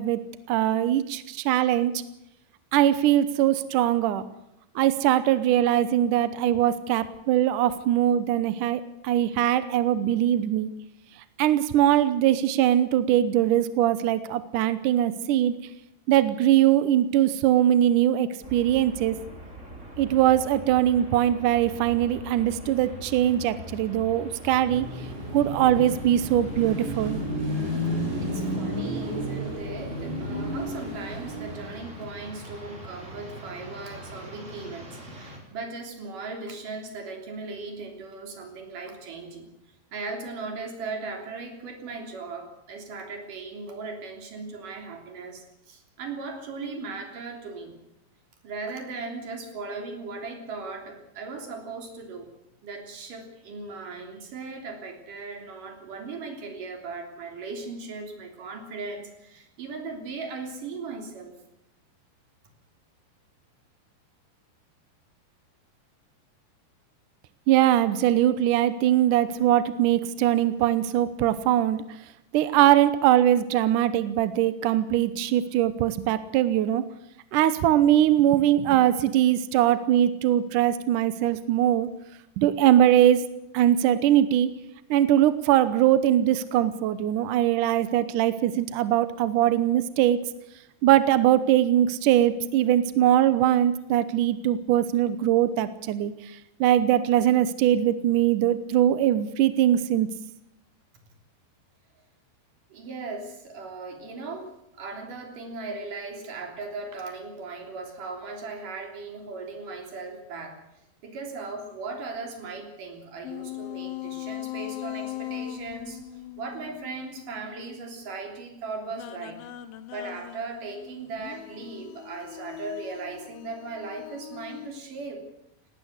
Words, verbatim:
With uh, each challenge, I feel so stronger. I started realizing that I was capable of more than I, ha- I had ever believed me. And the small decision to take the risk was like a planting a seed that grew into so many new experiences. It was a turning point where I finally understood the change actually, though scary, could always be so beautiful. It's funny, isn't it? Uh, how sometimes the turning points don't come with fireworks or big events, but just small decisions that accumulate into something life changing. I also noticed that after I quit my job, I started paying more attention to my happiness and what truly mattered to me rather than just following what I thought I was supposed to do. That shift in mindset affected not only my career but my relationships, my confidence, even the way I see myself. Yeah, absolutely. I think that's what makes turning points so profound. They aren't always dramatic, but they complete shift your perspective, you know. As for me, moving uh, cities taught me to trust myself more, to embrace uncertainty, and to look for growth in discomfort. You know, I realized that life isn't about avoiding mistakes, but about taking steps, even small ones, that lead to personal growth, actually. Like that lesson has stayed with me though, through everything since. Yes, uh, you know, another thing I realized after the turning point was how much I had been holding myself back because of what others might think. I used to make decisions based on expectations, what my friends, families, or society thought was Na na right. na na na. But after taking that leap, I started realizing that my life is mine to shape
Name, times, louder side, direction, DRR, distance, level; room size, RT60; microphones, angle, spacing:
voice 1, 0.0-1.9 2.7-4.2 4.8-10.7 11.4-15.6 16.1-19.2 20.0-24.9 25.3-27.2 67.5-71.8 72.3-76.8 77.3-81.9 82.4-84.5 84.9-90.2 90.8-96.1 96.6-100.1, right 12 dB, 80° right, 13 dB, 1.9 m, -21 dB
sound 1, 18.4-35.4, equal, 20° right, 3.9 m, -42 dB
Car passing by / Traffic noise roadway noise / Engine, 24.7-32.0, equal, 35° right, 6.6 m, -32 dB
voice 2, 28.2-39.5 39.9-47.8 48.4-52.3 52.6-61.4 102.7-110.6 111.0-116.0 116.4-119.4 119.9-125.2, right 3 dB, 55° right, 3 dB, 4.7 m, -38 dB
sound 2, 113.2-117.7 118.9-124.8, left 13 dB, 70° left, 2.5 m, -40 dB
19.0 x 18.0 x 8.1 m, 0.83 s
omnidirectional pair, 4.8 m